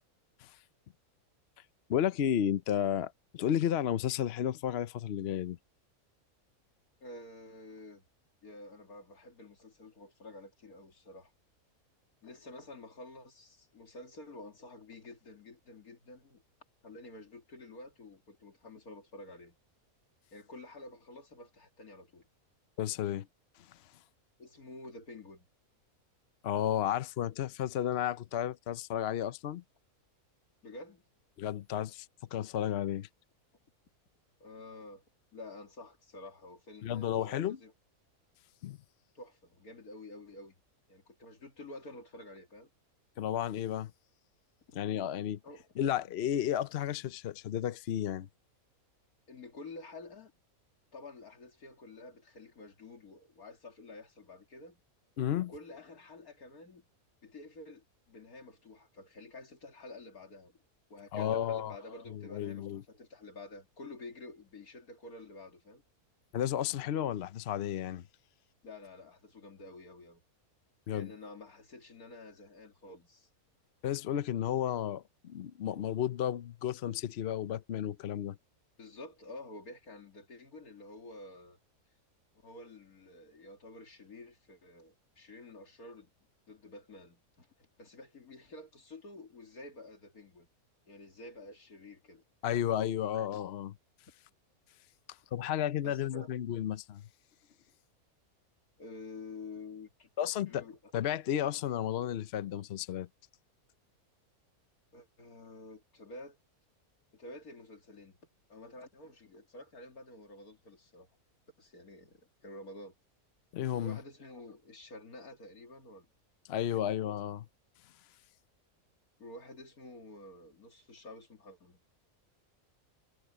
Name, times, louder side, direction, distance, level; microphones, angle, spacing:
voice 1, 1.9-5.6 22.8-23.3 26.4-29.6 31.4-32.1 32.3-33.1 36.8-37.6 38.6-38.8 43.2-43.9 44.7-45.4 45.8-48.3 55.2-55.5 61.1-61.8 62.1-62.8 66.3-68.0 70.9-71.1 73.8-78.4 92.4-93.7 95.3-97.0 100.2-100.7 100.9-103.1 113.5-114.0 116.5-117.5, left 10 dB, 55° left, 0.8 m, -32 dB
voice 2, 7.0-8.0 8.4-11.3 12.2-16.4 16.8-19.6 20.3-22.2 24.4-25.5 30.6-31.0 34.4-35.0 35.3-37.7 39.1-40.6 40.9-42.7 44.7-44.8 45.4-45.7 49.3-50.3 50.9-54.8 55.4-56.9 57.2-60.6 60.9-65.8 68.6-70.2 70.9-73.3 78.8-81.6 82.4-86.1 86.5-87.5 87.8-90.5 90.9-92.2 92.5-92.8 93.1-93.4 95.8-96.3 98.8-100.9 104.9-106.4 107.1-108.2 108.5-111.1 111.6-112.9 113.8-116.1 116.5-116.9 119.2-121.8, left 2 dB, 80° left, 3.1 m, -50 dB
omnidirectional pair, 1.5 m